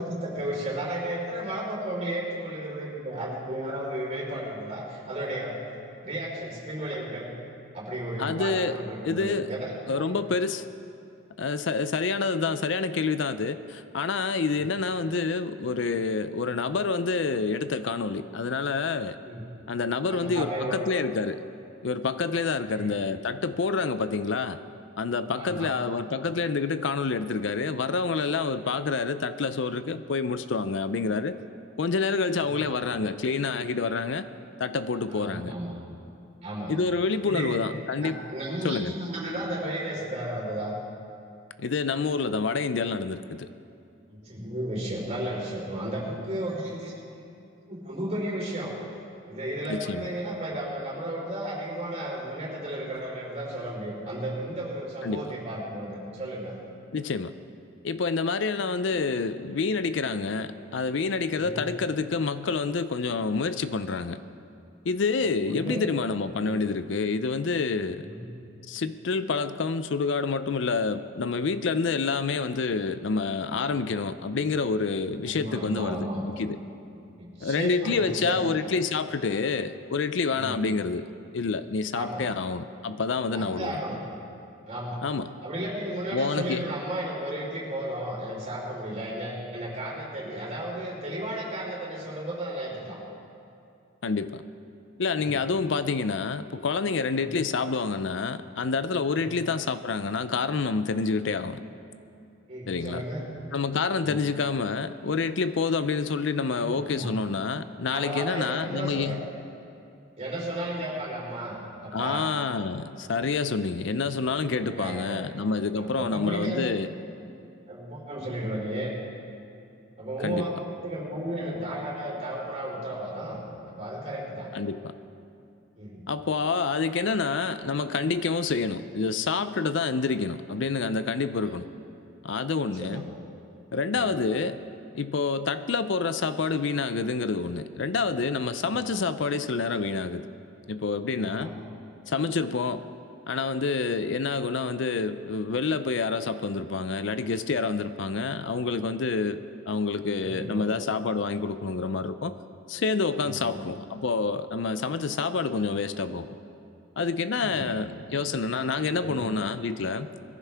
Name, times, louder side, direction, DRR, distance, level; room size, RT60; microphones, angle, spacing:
voice 1, 0.0-5.6 6.0-7.3 7.7-10.2 14.6-14.7 19.2-19.4 20.1-20.8 22.7-22.9 25.3-25.8 28.7-28.8 32.6-32.7 35.1-35.8 36.4-36.7 37.2-37.6 38.0-40.7 44.1-46.9 47.7-48.7 49.3-56.5 61.4-61.7 65.4-65.8 66.4-66.6 68.0-68.2 75.2-76.2 77.2-78.5 80.4-80.6 81.9-82.2 83.3-84.0 84.7-85.0 85.4-93.0 95.2-95.4 97.2-97.4 99.2-99.3 102.5-103.2 104.0-104.2 106.5-107.1 107.9-109.2 110.2-112.3 114.6-115.2 115.8-116.7 117.7-118.9 120.0-123.4 123.6-124.5 125.8-126.0 131.4-131.5 132.7-133.0 133.9-134.1 141.2-141.5 150.1-150.6 153.2-153.5 157.3-157.7 159.0-159.3, right 1 dB, 35° right, -5 dB, 4.0 m, -34 dB
voice 2, 8.2-8.8 9.0-9.5 9.9-10.6 11.4-19.2 19.7-21.4 21.8-24.6 25.0-31.4 31.8-34.3 34.6-35.5 36.7-38.2 38.6-38.9 41.6-43.5 49.7-50.1 55.0-55.3 56.9-57.3 57.8-64.2 64.8-68.1 68.7-76.6 77.4-81.1 81.3-83.8 85.0-85.3 86.1-86.6 94.0-94.4 95.0-101.6 102.7-103.0 103.5-109.2 111.9-116.9 120.2-120.5 124.5-124.9 126.1-131.6 132.2-133.1 133.7-134.6 134.9-140.3 140.7-141.5 142.1-142.8 143.3-152.3 152.7-156.3 157.0-160.1, left 4 dB, 65° left, 12 dB, 0.5 m, -28 dB
22.0 x 15.0 x 3.5 m, 2.5 s
head